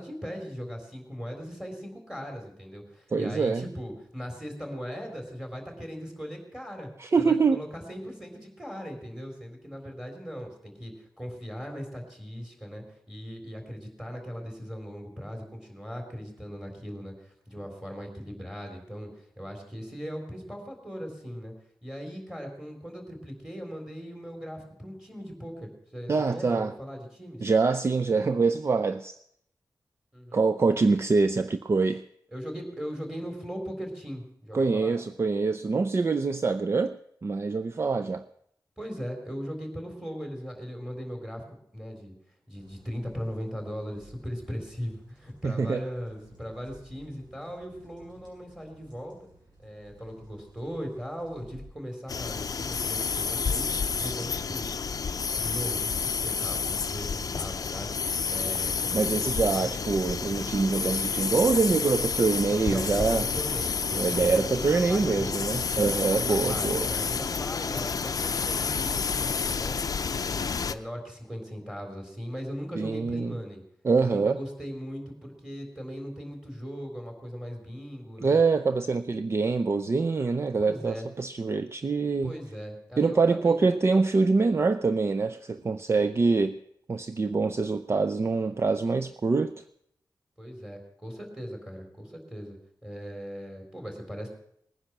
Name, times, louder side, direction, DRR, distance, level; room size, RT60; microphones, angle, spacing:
voice 1, 0.0-6.9 7.2-21.5 21.8-27.5 30.1-30.4 32.3-34.9 38.8-41.4 41.7-42.1 42.5-49.1 49.6-54.7 55.4-58.0 58.3-59.8 62.6-65.5 66.3-69.7 70.1-73.6 74.0-78.4 80.6-81.1 82.2-83.8 90.4-92.6 92.8-94.3, equal, 5° right, 2 dB, 3.7 m, -39 dB
voice 2, 3.1-3.6 7.0-7.6 26.1-26.7 27.4-29.2 30.3-32.0 34.5-37.0 37.2-38.2 45.4-45.8 58.9-63.3 63.9-66.9 72.8-73.3 73.8-74.4 78.2-82.3 83.0-86.6 86.9-89.5, right 4 dB, 35° right, 11 dB, 0.5 m, -25 dB
sound 1, 42.5-51.6, right 1 dB, 75° right, 7.5 m, -57 dB
sound 2, 52.1-70.7, left 5 dB, 55° left, 0.5 m, -30 dB
19.5 x 10.0 x 6.0 m, 0.71 s
wide cardioid pair, 135°, 7 cm